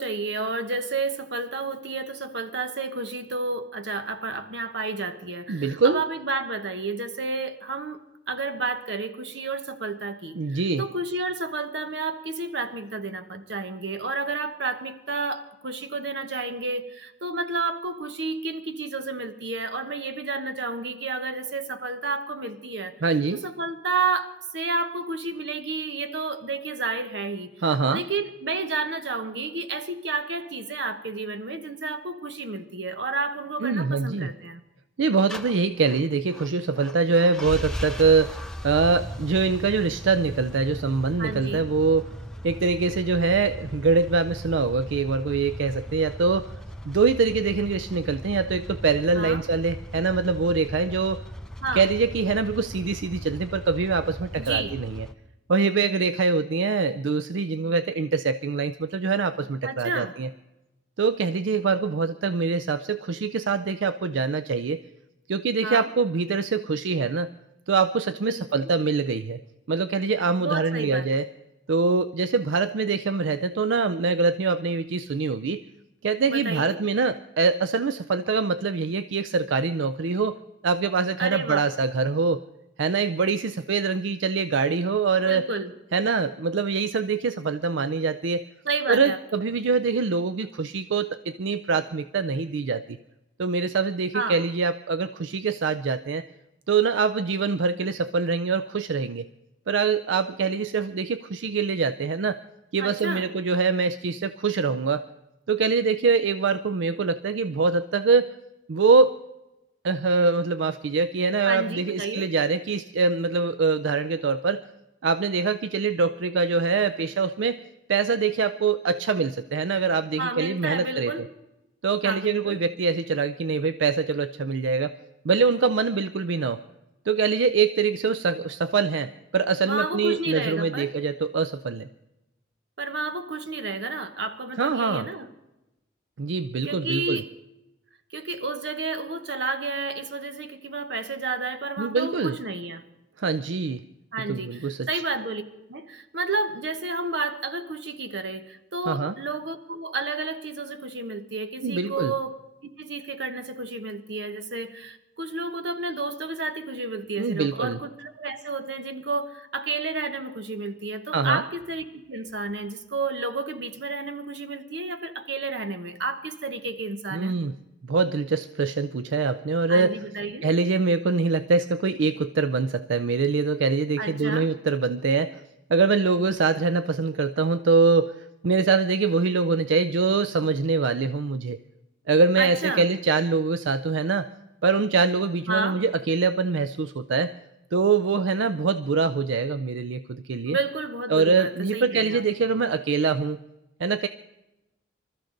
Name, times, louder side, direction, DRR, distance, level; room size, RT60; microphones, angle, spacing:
voice 1, 0.0-8.0 8.3-23.0 23.3-34.6 41.2-41.7 49.1-49.4 51.6-51.9 54.4-54.7 59.6-60.1 65.6-65.9 68.2-68.7 70.4-71.1 76.3-76.8 81.2-81.7 85.2-85.7 88.6-89.2 94.1-94.4 102.8-103.3 111.4-112.3 120.2-121.3 122.0-122.6 129.6-130.9 132.8-135.3 136.6-137.3 138.1-142.8 144.1-145.4 145.7-152.3 152.8-167.3 169.7-170.4 174.0-174.5 182.4-182.9 185.5-185.8 190.5-192.2, right 3 dB, 70° right, 9 dB, 1.1 m, -31 dB
voice 2, 5.5-6.0 10.4-10.8 23.0-23.4 27.6-28.0 33.6-34.3 35.0-42.1 42.4-46.5 46.9-51.2 51.8-55.1 55.5-60.3 61.0-64.8 65.3-67.3 67.7-69.4 69.7-71.3 71.7-75.6 76.0-80.4 80.6-82.4 82.8-85.5 85.9-88.4 88.9-93.0 93.4-96.2 96.7-99.3 99.7-102.4 102.7-105.0 105.5-108.3 108.7-109.1 109.8-114.6 115.0-117.6 117.9-121.1 121.8-124.9 125.2-126.6 127.1-131.9 134.6-135.1 136.2-137.2 141.8-142.4 143.2-143.8 144.3-144.9 148.9-149.1 151.6-152.1 157.2-157.8 161.1-161.4 167.1-167.5 167.9-170.0 170.4-175.4 175.7-178.1 178.4-181.6 182.1-184.3 184.6-187.3 187.7-190.6 191.1-193.4 193.8-194.1, right 4 dB, 85° right, 12 dB, 0.5 m, -24 dB
sound 1, 35.3-55.1, equal, 5° left, 0.5 m, -38 dB
25.5 x 13.5 x 3.9 m, 0.94 s
head